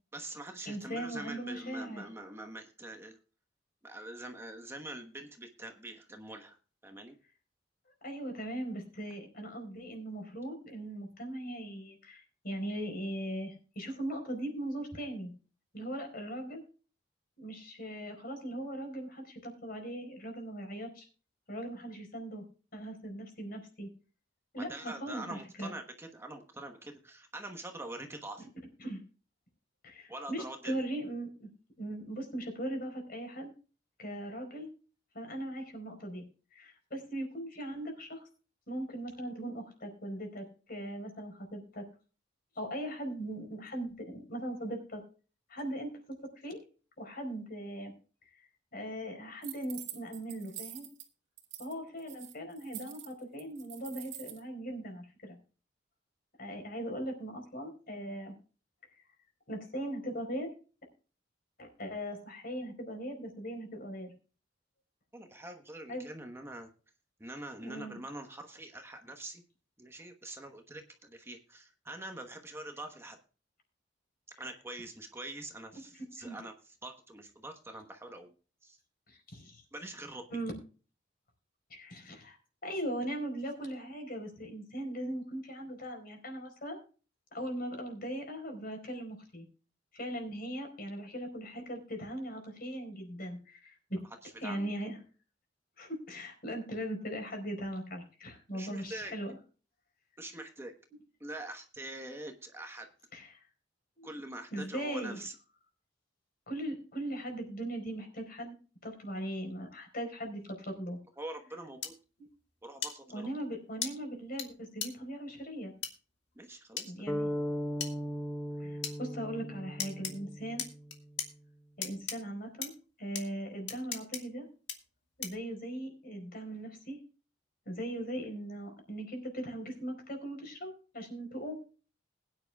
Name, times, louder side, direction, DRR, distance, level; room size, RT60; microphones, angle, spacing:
voice 1, 0.1-3.2 3.8-6.6 6.8-7.2 24.6-28.5 30.1-30.8 65.1-66.7 67.2-69.4 69.8-73.2 74.4-78.3 78.6-78.8 79.7-80.3 94.2-94.7 98.5-99.1 100.2-100.7 101.2-102.9 104.0-105.3 111.2-111.9 112.6-113.3 116.4-117.1, right 1 dB, 15° right, 5 dB, 1.1 m, -44 dB
voice 2, 0.7-2.0 8.0-15.3 15.7-16.6 17.4-21.1 21.5-22.4 22.7-23.9 24.5-25.7 28.8-29.0 29.8-31.5 31.8-33.5 34.0-34.7 35.1-36.2 36.5-38.2 38.7-41.8 42.6-45.0 45.5-46.6 47.0-47.9 48.7-50.9 51.6-55.4 56.4-58.3 59.5-60.5 61.6-64.1 65.9-66.1 67.6-68.0 75.9-76.4 79.1-79.6 80.3-80.6 81.7-82.4 82.6-86.8 87.3-89.5 89.9-94.0 94.4-95.0 95.8-99.3 103.1-103.4 104.0-104.1 104.5-105.2 106.5-108.6 108.8-111.0 113.1-115.7 116.8-117.3 118.6-120.6 121.8-122.7 123.0-124.5 125.2-127.0 127.7-131.5, right 1 dB, 55° left, 4 dB, 4.3 m, -39 dB
sound 1, 49.4-51.1 51.4-51.7 52.0-54.4, right 12 dB, 75° right, 1.9 m, -46 dB
sound 2, 111.8-111.9 112.8-112.9 113.8-113.9 114.4-114.5 114.8-114.9 115.8-115.9 116.8-116.9 117.8-117.9 118.8-119.0 119.8-120.1 120.6-121.3 121.8-122.2 122.6-122.7 123.2-123.3 123.7-124.2 124.7-124.8 125.2-125.4, left 8 dB, 70° left, 1.9 m, -36 dB
sound 3, 117.1-121.0, equal, 10° left, 0.8 m, -37 dB
21.0 x 9.7 x 2.3 m, 0.36 s
head